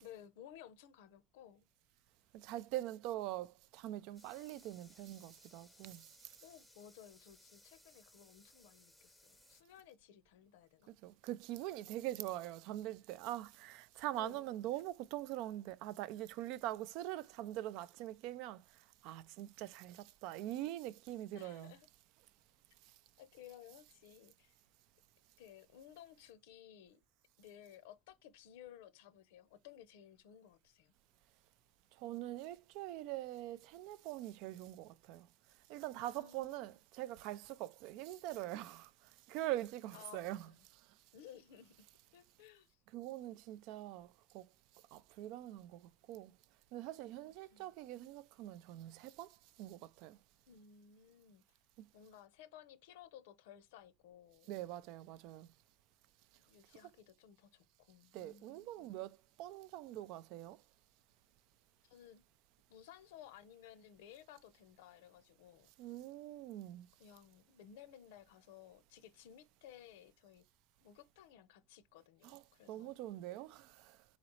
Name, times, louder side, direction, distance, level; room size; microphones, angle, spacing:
voice 1, 0.0-1.6 6.4-10.9 14.2-14.5 14.7-14.8 21.3-21.9 23.2-24.5 25.4-27.0 27.4-30.9 36.1-36.7 39.9-40.7 41.1-41.9 42.1-42.8 47.2-47.7 50.5-51.4 51.9-54.5 56.3-58.9 61.8-62.2 62.7-65.7 67.0-70.4 70.8-73.0, left 10 dB, 85° left, 0.7 m, -57 dB
voice 2, 2.3-6.1 11.0-18.6 19.0-21.7 32.0-35.3 35.7-38.9 39.3-40.5 42.9-44.4 44.9-46.3 46.7-50.2 51.8-51.9 54.5-55.5 58.1-60.6 65.8-66.9 72.2-72.4 72.7-74.0, right 14 dB, 60° right, 0.3 m, -43 dB
sound 1, 4.2-9.6, left 1 dB, ahead, 0.6 m, -64 dB
4.0 x 4.0 x 3.0 m
supercardioid pair, 140°, 0 cm